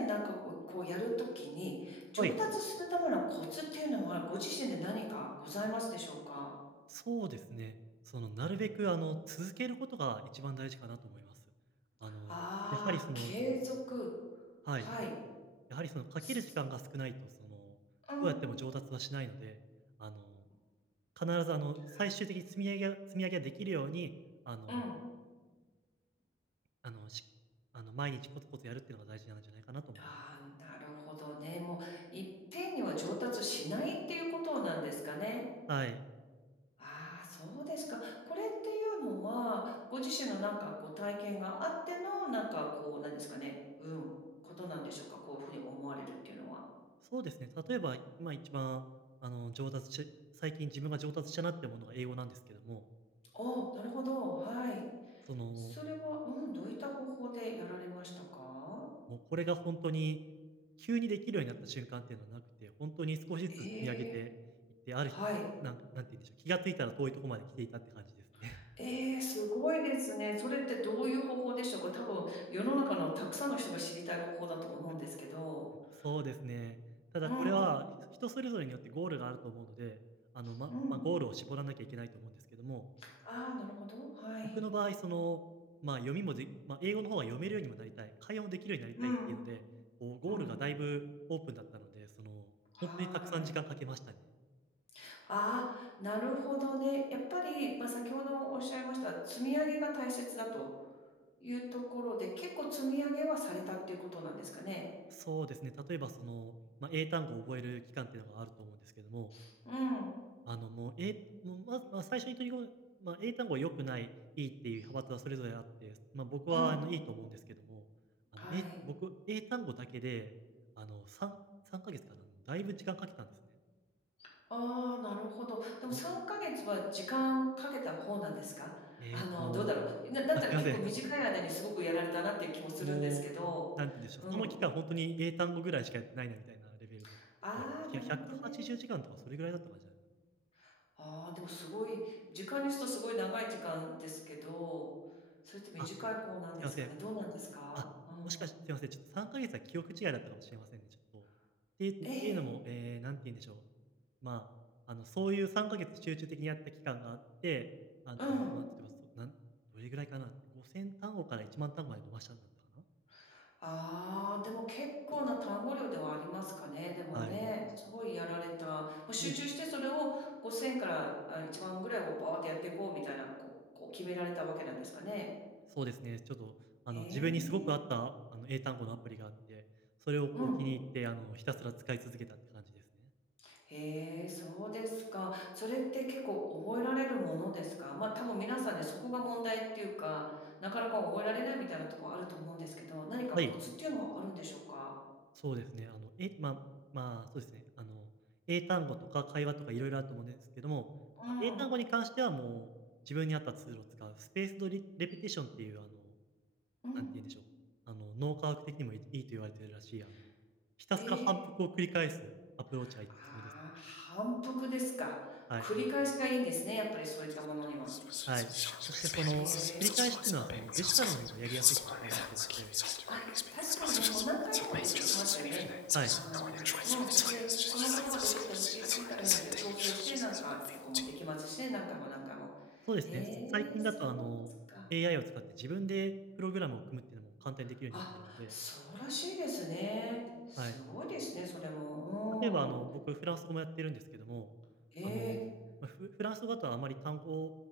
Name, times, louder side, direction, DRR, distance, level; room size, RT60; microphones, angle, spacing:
voice 1, 0.0-6.5 12.1-14.1 14.8-15.1 16.2-16.4 18.1-18.3 24.7-25.0 29.9-32.3 32.5-35.4 36.8-44.1 44.4-46.6 53.3-55.2 55.5-58.9 63.5-64.2 65.1-65.4 68.3-75.6 75.9-76.1 77.2-77.6 80.4-81.0 83.0-84.6 89.0-89.3 90.3-90.5 92.7-93.5 94.9-100.7 101.4-104.8 109.3-110.1 116.5-116.8 118.4-118.8 124.2-133.6 134.2-134.5 137.0-138.5 140.6-144.9 145.4-148.5 152.0-152.4 158.2-158.6 163.1-173.5 173.8-175.3 176.9-177.7 180.3-180.6 183.4-193.4 193.8-194.9 201.2-201.6 206.8-207.1 210.1-210.2 211.0-211.3 212.8-217.9 219.3-219.9 223.1-234.2 234.7-234.9 237.9-242.7 244.9-245.4, equal, 35° left, -1 dB, 2.2 m, -39 dB
voice 2, 6.9-7.7 8.1-11.3 12.0-12.4 12.7-13.3 14.6-14.9 15.7-17.1 17.4-17.8 18.2-19.6 20.0-20.4 21.2-24.1 24.5-24.9 26.8-27.2 27.7-28.2 28.6-30.0 35.7-36.0 47.1-48.8 49.2-50.1 50.4-52.9 55.3-55.7 59.1-60.2 60.8-64.3 64.9-65.1 65.6-68.1 68.4-68.6 76.0-76.8 77.1-77.8 78.2-80.0 80.3-82.8 84.5-85.4 85.8-89.6 90.0-91.0 91.3-92.5 92.8-94.0 105.3-106.5 106.8-109.3 110.5-111.1 111.4-112.7 113.0-114.1 114.4-117.8 118.3-120.3 120.8-121.4 121.7-123.3 125.9-126.0 129.0-129.7 130.5-130.8 132.8-133.3 133.8-137.1 137.9-139.8 145.8-145.9 146.6-146.9 147.8-147.9 148.2-150.9 151.1-151.3 151.8-153.6 154.2-154.4 154.9-156.6 156.8-157.2 157.4-157.6 158.1-158.9 159.2-159.3 159.7-162.4 167.1-167.4 169.2-169.3 175.8-176.5 176.9-179.6 180.1-182.3 182.5-182.6 193.3-193.5 195.4-196.6 196.9-198.1 198.5-200.9 201.4-202.7 203.1-206.1 206.9-207.2 207.9-210.1 210.9-212.3 212.7-213.1 213.3-213.5 215.5-215.7 218.3-218.5 218.9-219.5 219.8-221.7 222.0-222.7 225.9-226.2 232.9-233.3 233.5-234.5 234.9-235.2 235.6-236.1 236.4-238.0 238.4-238.6 240.6-240.8 242.4-244.5 245.0-245.5 245.8-247.5, right 4 dB, 55° right, 14 dB, 0.4 m, -39 dB
Whispering, 217.3-217.5 217.9-231.2, left 13 dB, 75° left, 0.4 m, -36 dB
12.0 x 9.9 x 3.7 m, 1.3 s
head